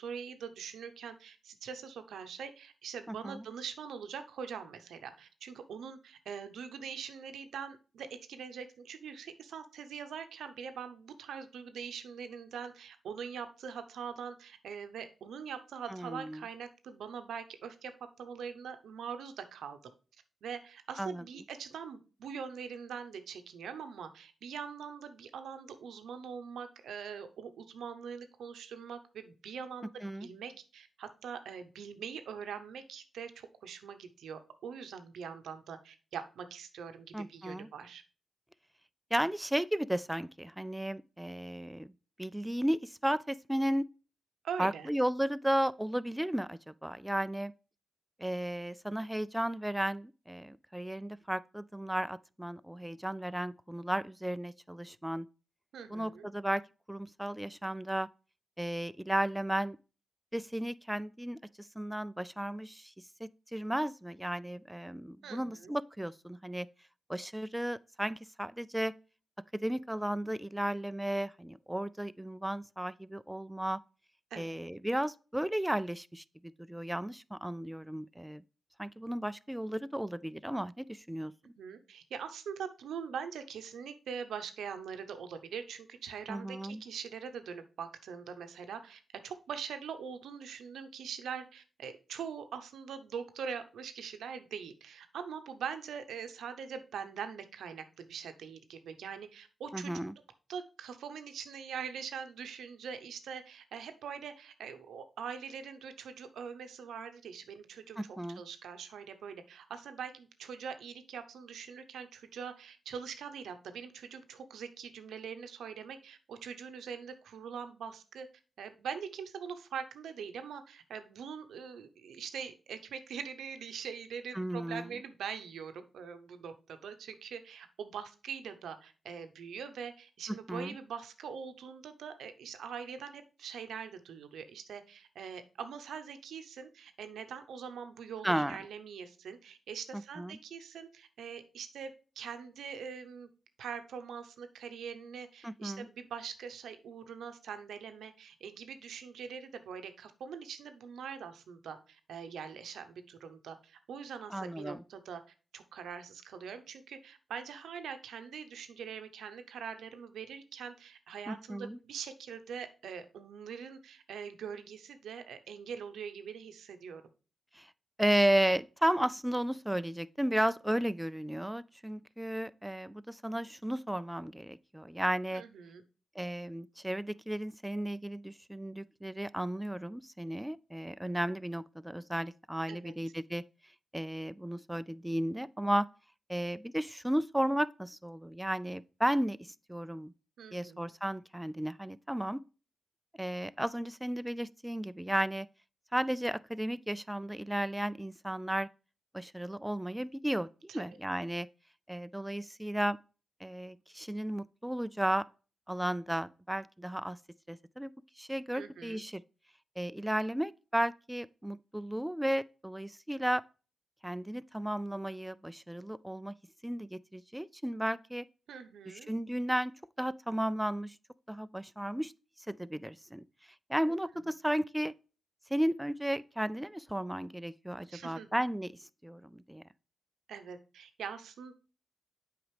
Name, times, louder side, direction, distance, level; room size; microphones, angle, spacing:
voice 1, 0.0-17.9 18.2-19.8 20.4-38.0 44.4-44.9 55.7-56.3 65.2-65.7 74.3-74.6 81.6-99.9 100.5-118.3 118.6-141.9 142.2-143.3 143.6-155.2 155.5-167.0 175.3-175.8 182.7-182.9 190.4-190.9 200.7-200.8 208.5-209.0 218.5-219.1 227.9-228.3 230.3-231.5, right 7 dB, 85° right, 0.7 m, -43 dB
voice 2, 3.1-3.4 15.9-16.4 21.0-21.2 30.0-30.3 37.1-37.7 39.1-41.9 42.2-43.9 44.6-47.5 48.2-55.3 55.9-56.6 56.9-58.1 58.6-59.8 60.3-61.4 61.8-62.9 63.2-66.7 67.1-69.0 69.5-73.8 74.4-78.4 78.8-81.3 86.3-86.8 99.7-100.1 108.0-108.4 124.3-124.9 130.3-130.8 138.2-138.6 140.2-140.4 145.4-145.9 154.3-154.8 161.3-161.8 167.5-167.7 168.0-175.4 176.2-183.4 183.9-185.9 186.3-190.1 190.5-192.4 193.2-195.5 195.9-198.7 199.1-200.5 200.7-201.5 201.9-203.0 203.4-205.3 205.7-207.2 207.5-207.9 208.2-209.2 209.8-213.4 214.0-216.3 216.6-218.3 218.9-219.7 220.0-221.0 221.3-222.1 222.5-223.2 223.7-224.9 225.5-229.6, right 1 dB, 10° right, 0.4 m, -34 dB
7.8 x 5.0 x 3.2 m
supercardioid pair, 45°, 0 cm